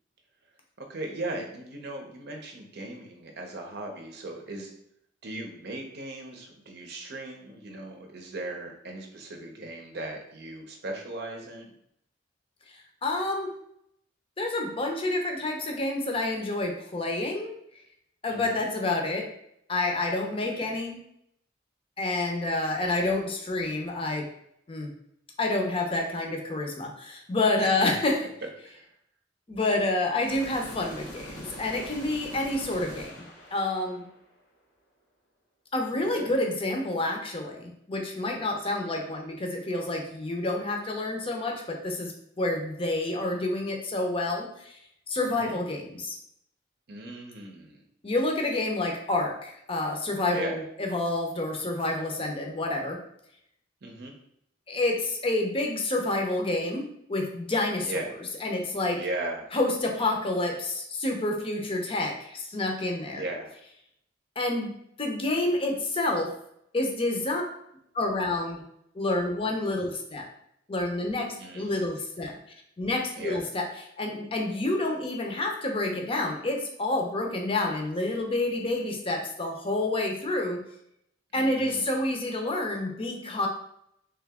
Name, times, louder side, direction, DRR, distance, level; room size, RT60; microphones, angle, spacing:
voice 1, 0.8-4.7 5.2-11.7 18.3-18.6 20.4-20.8 27.6-27.9 28.6-28.9 36.0-36.3 45.3-45.6 46.9-47.8 50.3-50.6 53.8-54.1 57.8-58.1 58.9-59.5 63.1-63.6 71.4-71.7 73.2-73.4 81.3-81.9, right 2 dB, 60° right, 2 dB, 0.6 m, -38 dB
voice 2, 13.0-13.5 14.4-17.5 18.2-19.3 19.7-21.0 22.0-24.3 24.7-24.9 25.4-28.2 29.5-34.0 35.7-44.8 45.1-46.2 48.0-53.0 54.7-56.8 57.1-57.9 58.4-59.0 59.5-63.2 64.4-64.7 65.0-66.3 66.7-67.4 67.9-68.6 68.9-70.3 70.7-72.4 72.8-73.7 74.0-80.6 81.3-83.5, left 2 dB, 30° left, 2 dB, 0.6 m, -28 dB
sound 1, 30.2-34.3, equal, 75° left, 1.3 m, -43 dB
3.4 x 2.8 x 3.5 m, 0.74 s
head